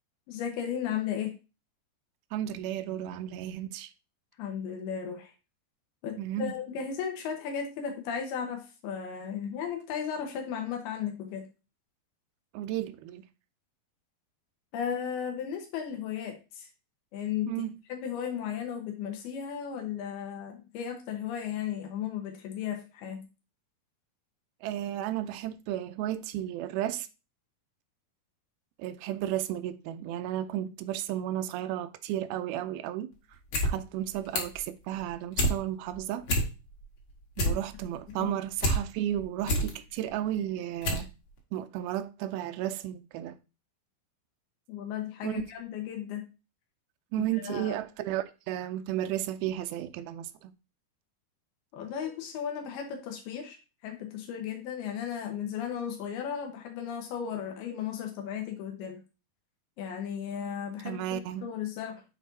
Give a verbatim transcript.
ازيك يا دينا عاملة ايه؟ الحمد لله يا لولو، عاملة ايه انتي؟ الحمد لله يا روحي. كنت مهم. مجهزة لك شوية حاجات كده، كنت عايزة أعرف آه، يعني كنت عايزة أعرف شوية معلومات عنك وكده. قوليلي قوليلي. آه بالنسبة للهوايات، انت مم. بتحبي هواية معينة وبتمارسيها، ولا ايه أكتر هواية يعني عموما بتحبيها في الحياة؟ آه أنا بحب هوايتي الرسم. آه بحب الرسم جدا، يعني أنا كنت برسم وأنا صغيرة كتير قوي قوي قوي. دخلت مسابقة وكسبتها على مستوى المحافظة، ورحت مؤتمر صحفي، ورحت كتير قوي آه مؤتمرات تبع الرسم وكده. والله دي حاجة وانتي جامدة جدا. وانتي ايه ده أكتر هواية متمرسة فيها زي كده مثلا؟ والله بصي، هو انا بحب التصوير، بحب التصوير جدا. يعني انا من زمان وانا صغيره بحب ان انا اصور اي مناظر طبيعيه تيجي قدامي. يعني آه، بحب تمام. أصور الزرع،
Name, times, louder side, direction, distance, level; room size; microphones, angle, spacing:
voice 1, 0.3-1.4 4.4-5.3 6.0-11.5 14.7-16.7 17.1-17.5 17.9-23.3 38.1-38.3 44.7-46.2 47.2-47.8 51.7-53.6 53.8-59.0 59.8-62.2, left 8 dB, 85° left, 3.0 m, -35 dB
voice 2, 2.3-3.9 6.2-6.5 12.5-13.2 17.5-17.7 24.6-27.1 28.8-33.1 33.6-36.3 37.4-41.1 41.5-43.4 45.2-45.4 47.1-50.5 60.9-61.5, right 12 dB, 85° right, 2.4 m, -33 dB
sound 1, 33.3-33.7 34.0-34.6 35.0-35.6 35.9-36.0 36.2-36.8 37.1-38.8 39.2-39.7 40.3-40.4 40.8-41.1 41.4-41.5, equal, 50° left, 2.0 m, -28 dB
7.6 x 4.5 x 4.0 m
omnidirectional pair, 4.4 m